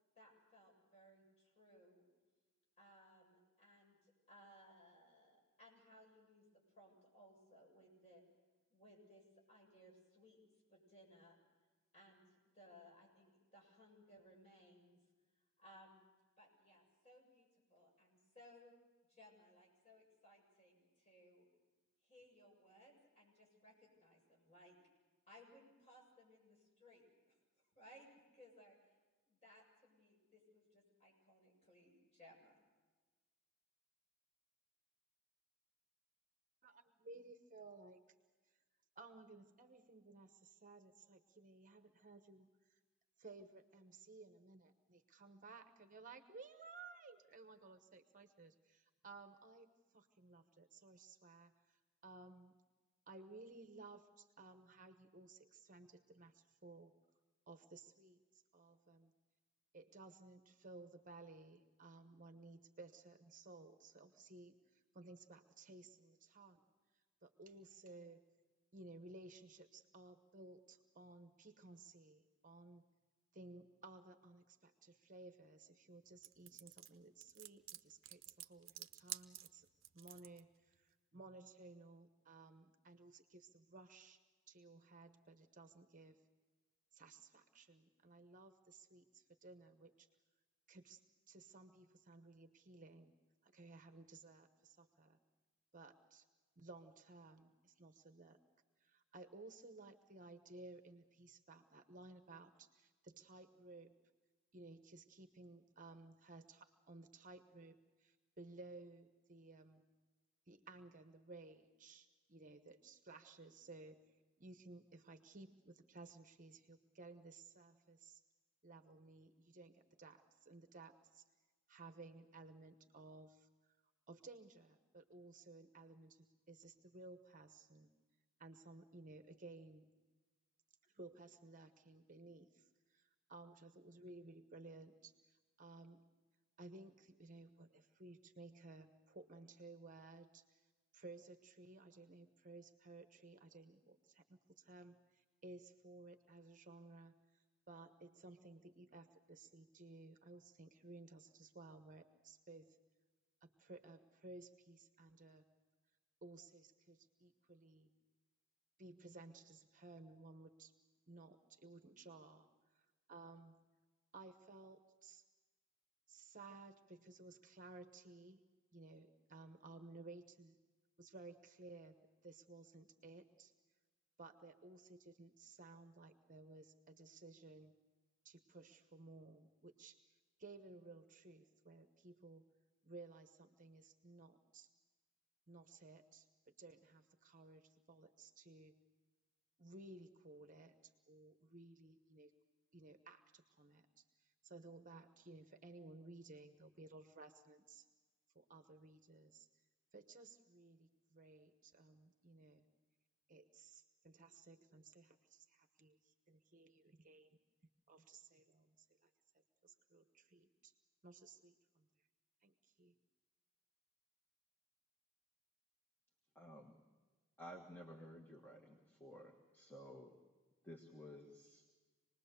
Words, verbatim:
that felt very true. Um, and uh, and how you use the prompt also with the with this idea of sweets for dinner, and the I think the hunger remains. Um, but yeah, so beautiful and so Gemma, like so exciting to hear your words and just recognize them. Like I wouldn't pass them in the street, right? Because I that to me, this was just iconically Gemma. I I really feel like, oh my goodness, everything Vanessa said, it's like, you know, you haven't heard your favorite M C in a minute, and they come back and you're like, rewind! Oh my God, I'm so excited. Um, I fucking loved it. Sorry to swear. Um, I really loved um how you also extended the metaphor of the sweets of um it doesn't fill the belly. Um, one needs bitter and salt. So obviously one thinks about the taste and the tongue, but also, you know, relationships are built on piquancy, on thing other unexpected flavors. If you're just eating something that's sweet, it just coats the whole of your tongue. It's mono monotonal, um, and also it gives the rush to your head, but it doesn't give satisfaction. And I love the sweets for dinner, which could to some people sound really appealing, like, oh, you're having dessert for supper, but long term it's not a look. I also like the idea in the piece about that line about the tightrope, you know, just keeping um, her t- on the tightrope below the um, the anger and the rage, you know, that splashes. So you can, if I keep with the pleasantries, if you're getting this surface level me, you don't get the depths, and the depths having an element of of danger, but also an element of, is this the real person? And some, you know, again, the real person lurking beneath, um, which I thought was really, really brilliant. Um, I think, you know, what if we were to make a portmanteau word, prosody, I don't know, prose poetry, I don't know what the technical term is for it as a genre, but it's something that you effortlessly do. I also think Haroon does it as well, where it's both a, pro- a prose piece and a also could equally be presented as a poem, and one would not, it wouldn't jar. Um, I felt sad because there was clarity, you know, um, our narrator was very clear that this wasn't it, but there also didn't sound like there was a decision to push for more, which gave it a real truth where people realize something is not not it, but don't have the courage, the bollocks to really call it or really, you know, you know, act upon it. So I thought that, you know, for anyone reading, there'll be a lot of resonance for other readers. But just really great. Um, you know, it's fantastic, and I'm so happy to have you and hear you again after so long. So, like I said, it feels like a real treat. Not a sweet one though. Thank you. Um, I've never heard your writing before, so this was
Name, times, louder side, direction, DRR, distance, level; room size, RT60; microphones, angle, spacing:
voice 1, 0.1-2.1 2.8-6.5 6.7-8.2 8.7-10.4 10.7-11.4 11.9-15.0 15.6-16.0 16.4-18.7 19.1-21.5 22.0-24.8 25.3-27.4 27.7-28.1 28.3-28.8 29.2-32.5, equal, 30° left, -1 dB, 7.7 m, -64 dB
voice 2, 36.6-38.1 38.5-38.6 39.0-42.8 43.2-52.5 53.1-56.9 57.5-59.1 59.7-66.7 67.2-68.2 68.7-72.9 73.3-79.7 79.9-84.2 84.5-86.2 86.9-90.1 90.7-91.0 91.3-93.1 93.4-95.2 95.7-96.3 96.6-98.4 98.8-103.9 104.5-109.9 110.5-114.0 114.4-118.2 118.6-121.2 121.7-123.8 124.1-127.9 128.4-129.9 130.8-136.0 136.6-152.8 153.4-155.5 156.2-157.9 158.8-160.7 161.1-163.6 164.1-165.2 166.1-168.4 168.7-170.6 171.0-172.0 172.2-173.5 174.2-177.7 178.2-180.0 180.4-182.4 182.8-184.7 185.5-188.8 189.6-192.3 192.7-197.8 198.3-199.5 199.9-202.7 203.3-207.4 207.9-210.7 211.0-211.9 212.4-212.9, right 3 dB, 40° right, 8 dB, 1.0 m, -58 dB
sound 1, 76.2-80.4, right 13 dB, 65° right, 0.8 m, -50 dB
voice 3, 216.3-216.8 217.4-220.2 220.6-221.6, equal, 10° left, 1 dB, 1.6 m, -55 dB
26.5 x 20.0 x 6.7 m, 1.3 s
head